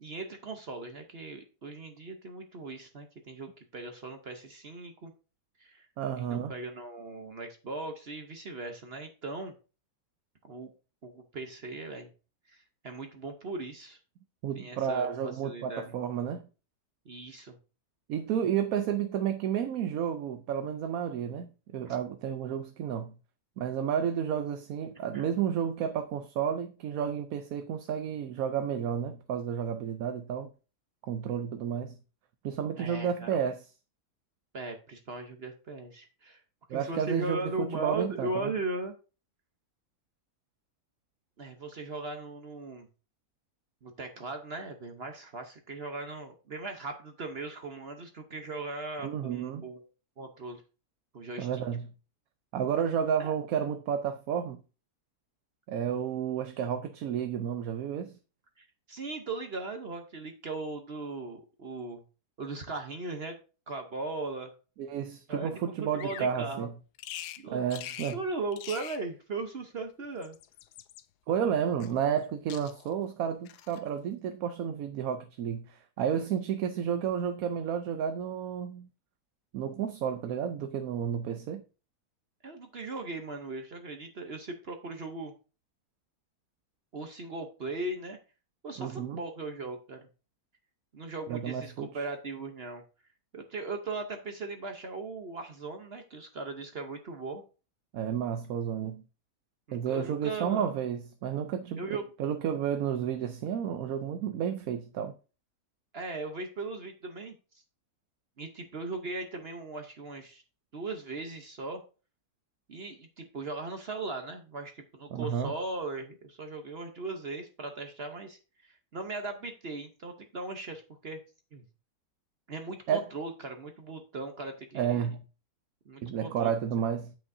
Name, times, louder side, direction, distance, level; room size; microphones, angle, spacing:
voice 1, 0.0-5.1 5.6-5.9 6.2-9.5 10.4-10.7 11.0-12.1 12.5-14.0 14.5-16.0 17.0-17.6 21.8-22.0 25.1-25.2 32.8-33.4 34.5-36.4 36.7-38.9 41.4-42.9 43.8-49.9 50.2-50.6 51.1-51.5 53.2-53.3 58.6-62.0 62.4-63.4 63.7-64.5 65.3-66.7 67.4-70.4 82.4-85.3 86.9-88.2 88.6-90.1 90.9-92.8 93.3-97.4 99.7-100.7 101.8-102.1 105.9-107.3 108.4-110.4 110.7-111.8 112.7-121.2 121.5-121.6 122.5-125.0 125.9-126.5, right 3 dB, 45° right, 1.0 m, -38 dB
voice 2, 6.0-6.5 14.4-16.4 18.1-23.2 23.6-30.5 31.0-32.0 32.4-33.6 36.7-38.5 49.0-49.6 51.4-51.9 52.5-54.6 55.7-58.2 64.8-66.7 67.5-68.2 71.3-78.9 79.5-81.6 88.8-89.2 91.3-91.9 97.9-99.0 99.7-105.2 115.1-115.5 122.9-123.1 124.7-125.2 126.0-127.1, right 8 dB, 70° right, 1.0 m, -31 dB
Bird vocalization bird call bird song, 66.0-66.3 67.0-67.4 67.7-68.2 68.5-69.0 70.0-71.0 71.8-72.2 72.5-73.0 73.5-73.8, left 12 dB, 90° left, 1.1 m, -44 dB
9.0 x 8.0 x 2.7 m
omnidirectional pair, 1.6 m